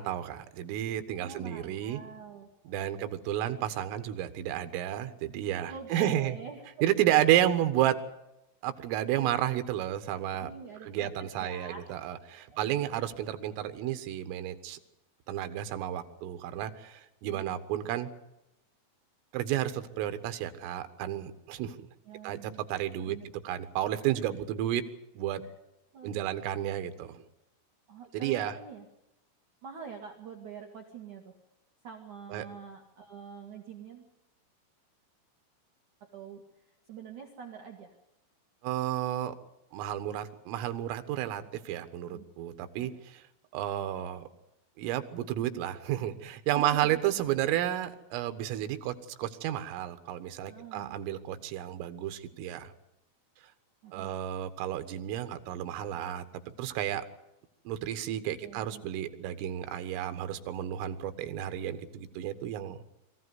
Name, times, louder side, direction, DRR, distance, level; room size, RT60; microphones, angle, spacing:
voice 1, 0.0-2.0 2.7-6.4 6.8-8.0 8.6-10.5 10.8-14.8 15.3-18.1 19.3-21.8 22.2-23.2 23.4-24.8 25.2-25.4 26.0-27.2 28.1-28.5 32.3-32.5 38.6-39.4 39.7-43.2 43.5-44.2 44.8-52.7 53.9-56.3 56.6-57.1 57.7-62.8, right 12 dB, 90° right, 10 dB, 4.0 m, -31 dB
voice 2, 1.2-3.0 5.7-6.6 10.4-12.0 12.5-12.8 17.2-17.5 22.1-22.6 23.1-23.3 24.3-24.4 25.4-25.5 25.9-26.2 27.9-28.9 29.6-31.3 31.8-34.1 36.1-36.4 36.9-37.9 42.1-42.2 42.8-42.9 46.5-47.0 50.5-51.0 53.8-54.1 58.1-58.8, right 6 dB, 50° right, 2 dB, 2.6 m, -45 dB
24.0 x 15.0 x 9.6 m, 0.90 s
omnidirectional pair, 5.7 m